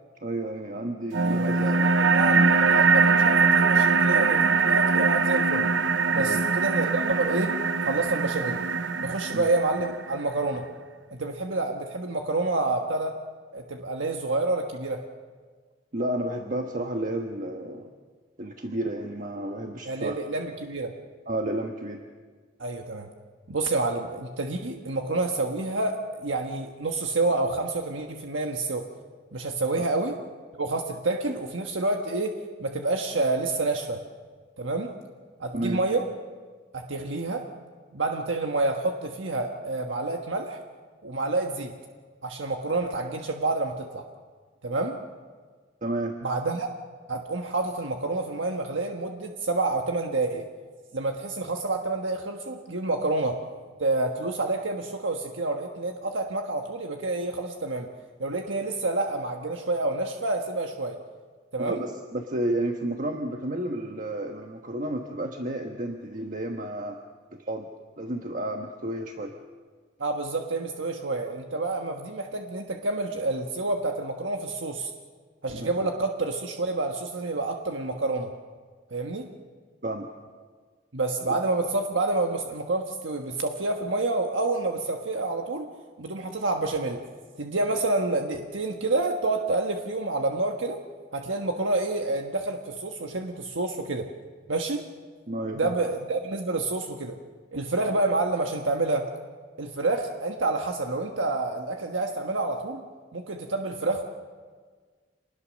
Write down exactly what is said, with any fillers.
ايوه عندي بس كده يعتبر ايه، خلصنا البشاميل. نخش بقى ايه يا معلم على المكرونه. انت بتحب الع- بتحب المكرونه بتاع ده تبقى اللي هي الصغيره ولا الكبيره؟ لا انا بحبها بصراحه اللي هي ال- الكبيره يعني، ما بحبش يعني اللي هي بصراحه. الاقلام الكبيره. اه الاقلام الكبيره. ايوه تمام. بص يا معلم، انت تيجي المكرونه هتسويها يعني نص سوا او خمسة وثمانين في المية من السوا، مش هتسويها قوي، هو خلاص تتاكل وفي نفس الوقت ايه ما تبقاش آه، لسه ناشفه. تمام. هتجيب تمام. ميه، هتغليها. بعد ما تغلي الميه هتحط فيها آه، معلقه ملح ومعلقه زيت عشان المكرونه ما تعجنش في بعض لما تطلع. تمام. تمام. بعدها هتقوم حاطط المكرونه في الميه المغليه لمده سبع او ثمان دقائق. لما تحس ان خلاص سبع ثمان دقائق خلصوا، تجيب المكرونه ت- تدوس عليها كده بالشوكه والسكينه، لو لقيت ان هي اتقطعت معاك على طول يبقى كده ايه خلاص تمام. لو لقيت ان هي لسه لا معجنه شويه او ناشفه سيبها شويه. اه تمام. بس بس يعني في المكرونه بالبشاميل ال- المكرونه ما بتبقاش اللي هي الدنت دي اللي هي ما بتعض، لازم تبقى مستويه شويه. اه بالظبط، هي مستويه شويه. انت بقى ما في دي محتاج ان انت تكمل ش- السوا بتاعت المكرونه في الصوص. عشان كده بقول لك كتر الصوص شويه بقى، الصوص لازم يبقى اكتر من المكرونه. فاهمني؟ فاهم. بس بعد ما بتصفي، بعد ما المس- المكرونه بتستوي بتصفيها في الميه، واول ما بتصفيها على طول بتقوم حاططها على البشاميل. تديها مثلا دقيقتين كده تقعد تقلب فيهم على النار كده، هتلاقي المكرونه ايه دخلت في الصوص وشربت الصوص وكده. ماشي. ايوه ده ب... فاهم. ده بالنسبه للصوص وكده. الفراخ بقى يا معلم عشان تعملها، الفراخ انت على حسب، لو انت الاكله دي عايز تعملها على طول ممكن تتبل الفراخ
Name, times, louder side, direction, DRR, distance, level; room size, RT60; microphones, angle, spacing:
voice 1, 0.2-2.5 6.1-6.4 9.3-9.5 15.9-17.9 18.4-20.2 21.3-22.0 29.8-29.9 35.5-35.8 45.8-46.1 61.6-67.0 67.4-67.7 68.0-69.3 75.5-75.9 79.8-80.1 81.2-81.4 95.3-95.7, right 1 dB, 45° right, 3 dB, 1.3 m, -31 dB
sound 1, 1.1-10.1, right 4 dB, 70° right, 0.8 m, -22 dB
voice 2, 1.2-5.7 6.1-7.6 7.8-8.6 9.0-10.7 11.1-13.2 13.5-15.0 19.8-20.9 22.6-23.1 23.5-28.9 29.3-30.2 30.5-34.0 34.6-34.9 35.4-36.1 36.7-37.4 37.9-40.6 41.0-41.7 42.2-44.0 44.6-45.0 46.2-46.7 47.1-50.5 50.9-53.4 53.8-57.9 58.2-61.0 61.5-61.8 70.0-74.9 75.4-78.3 78.9-79.3 80.9-85.7 86.0-87.0 87.4-90.8 91.1-94.1 94.5-94.8 95.5-97.2 97.5-99.1 99.6-102.8 103.1-104.0, right 2 dB, 85° right, 3 dB, 1.4 m, -28 dB
27.5 x 20.5 x 6.5 m, 1.5 s
head